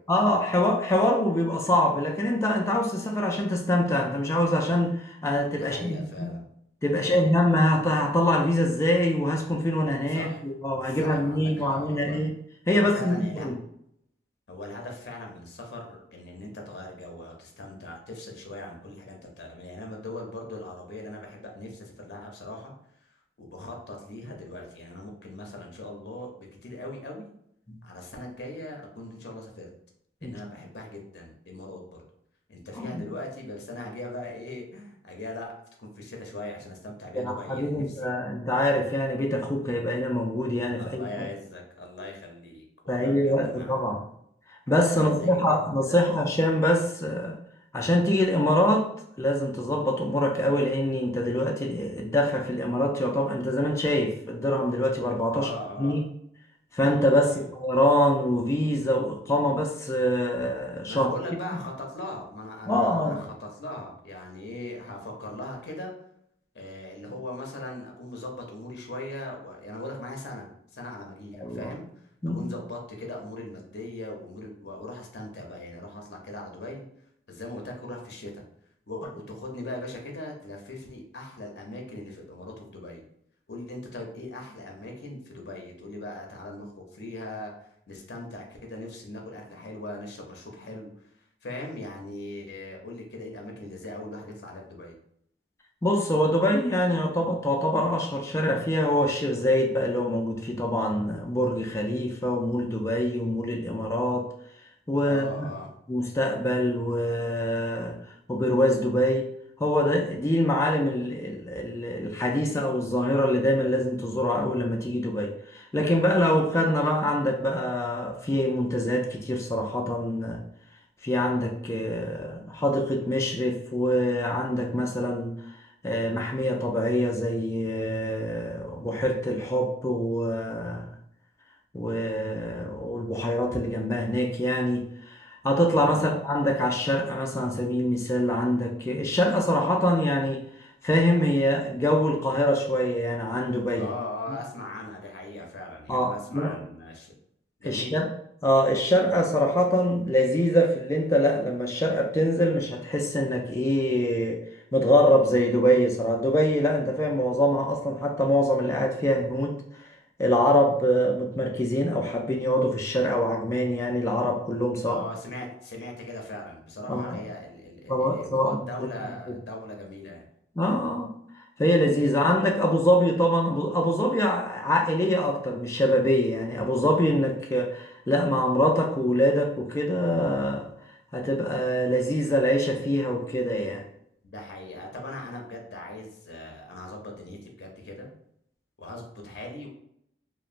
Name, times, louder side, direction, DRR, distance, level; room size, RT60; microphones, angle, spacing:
voice 1, 0.1-6.3 6.8-12.3 12.7-13.6 30.2-30.4 32.8-33.0 37.2-41.3 42.9-44.0 44.7-47.4 47.7-48.9 49.2-55.5 55.8-56.0 56.7-61.1 62.7-63.2 71.4-71.7 72.2-72.5 95.8-104.3 104.9-105.5 105.9-108.0 108.3-109.3 109.6-120.4 121.0-125.4 125.8-130.9 131.7-140.4 140.8-143.9 145.9-146.5 147.6-148.1 148.4-154.4 154.7-159.6 160.2-165.0 166.9-167.2 167.9-168.9 170.6-171.1 171.6-180.7 181.1-183.8, equal, 15° left, 1 dB, 0.3 m, -24 dB
voice 2, 5.5-6.5 6.9-7.3 10.1-10.4 10.9-12.2 12.7-13.5 14.5-22.7 23.4-27.3 27.8-29.7 30.2-32.0 32.5-38.2 40.8-43.8 44.9-46.1 55.3-56.0 57.2-57.5 60.9-65.9 66.5-71.9 72.3-76.9 77.3-78.4 78.9-83.0 83.5-90.9 91.4-95.0 105.0-105.7 135.9-136.1 143.7-147.1 147.6-148.0 164.8-170.3 184.2-188.1 188.8-189.7, left 1 dB, 65° left, 1 dB, 0.6 m, -39 dB
3.0 x 2.1 x 2.4 m, 0.71 s
head